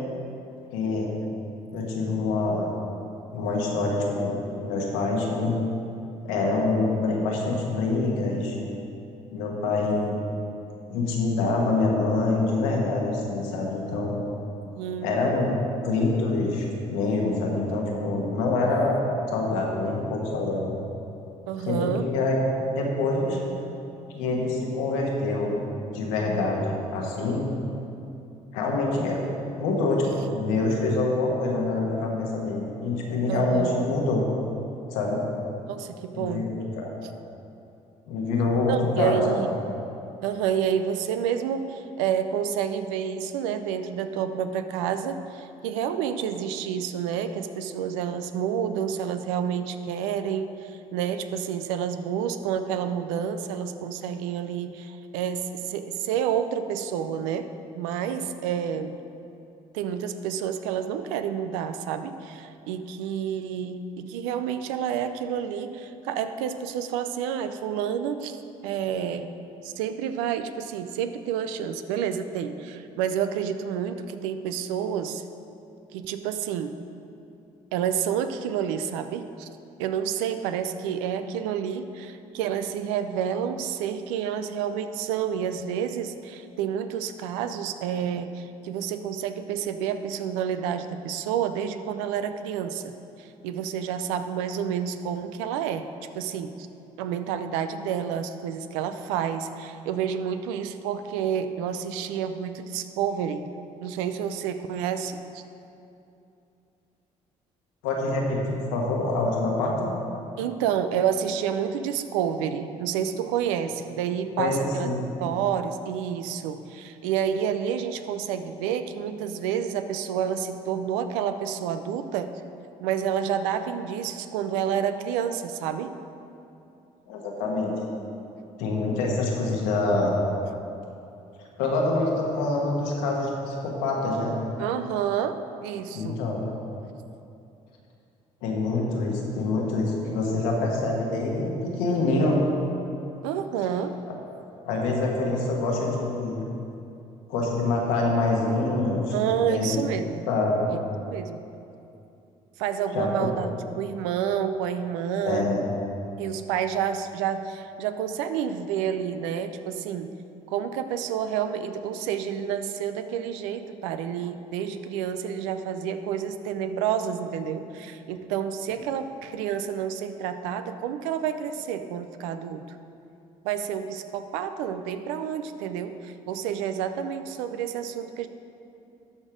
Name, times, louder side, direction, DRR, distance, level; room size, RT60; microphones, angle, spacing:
voice 1, 0.7-1.2 1.7-2.8 3.3-5.6 6.2-8.6 9.3-10.2 10.9-14.2 15.0-19.0 19.3-20.8 21.6-22.4 22.7-23.4 24.1-25.6 25.9-27.5 28.5-29.2 29.6-34.2 34.9-35.3 36.1-36.9 38.1-39.4 107.8-109.9 114.4-114.6 114.8-115.0 127.1-127.7 128.6-130.2 131.6-134.3 135.9-136.4 138.4-142.4 144.6-146.4 147.3-149.7 150.3-150.7 152.9-153.1 155.2-155.6, left 2 dB, 85° left, -1 dB, 1.3 m, -26 dB
voice 2, 14.7-15.1 21.5-22.1 33.3-33.8 35.7-36.5 38.7-39.5 40.2-57.5 57.7-59.0 59.7-69.3 69.6-75.2 75.9-76.8 77.7-79.5 79.8-92.9 93.2-95.9 96.1-96.7 97.0-103.4 103.8-105.4 110.4-114.9 115.2-122.4 122.8-125.9 134.6-136.2 143.2-144.0 149.1-150.3 150.7-151.4 152.6-155.5 156.2-160.1 160.5-172.8 173.4-178.3, right 8 dB, 85° right, 10 dB, 0.5 m, -29 dB
13.0 x 4.4 x 5.0 m, 2.7 s
hypercardioid pair, 55°, 16 cm